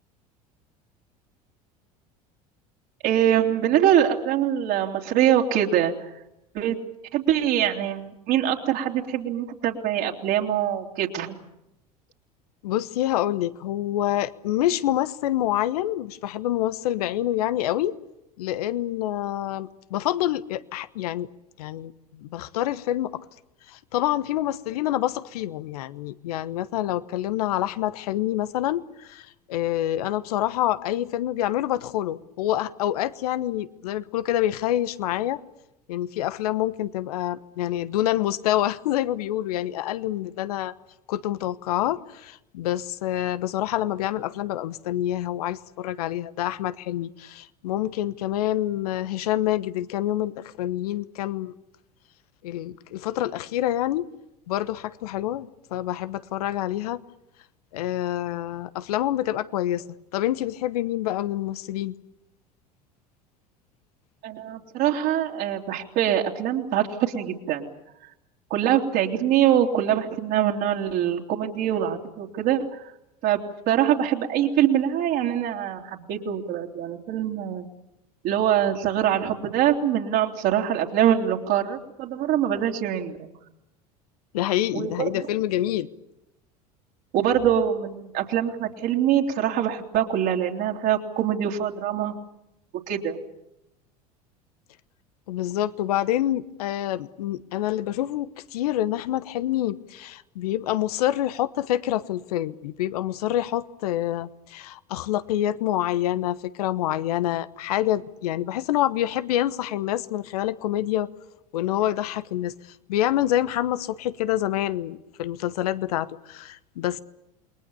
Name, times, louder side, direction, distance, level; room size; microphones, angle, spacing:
voice 1, 3.0-6.1 6.5-6.8 7.1-11.4 64.2-67.7 68.5-72.9 73.2-73.4 73.7-77.7 78.2-83.3 84.7-85.1 87.1-92.1 92.9-93.2, right 10 dB, 55° right, 3.0 m, -24 dB
voice 2, 12.6-18.0 18.4-21.3 21.6-23.2 23.7-35.4 35.9-40.7 41.1-51.5 52.4-54.1 54.5-57.0 57.7-59.8 60.1-61.9 84.3-85.9 95.3-111.1 111.5-112.5 112.9-117.0, left 13 dB, 75° left, 1.1 m, -27 dB
28.5 x 21.5 x 7.1 m
hypercardioid pair, 75°, 20 cm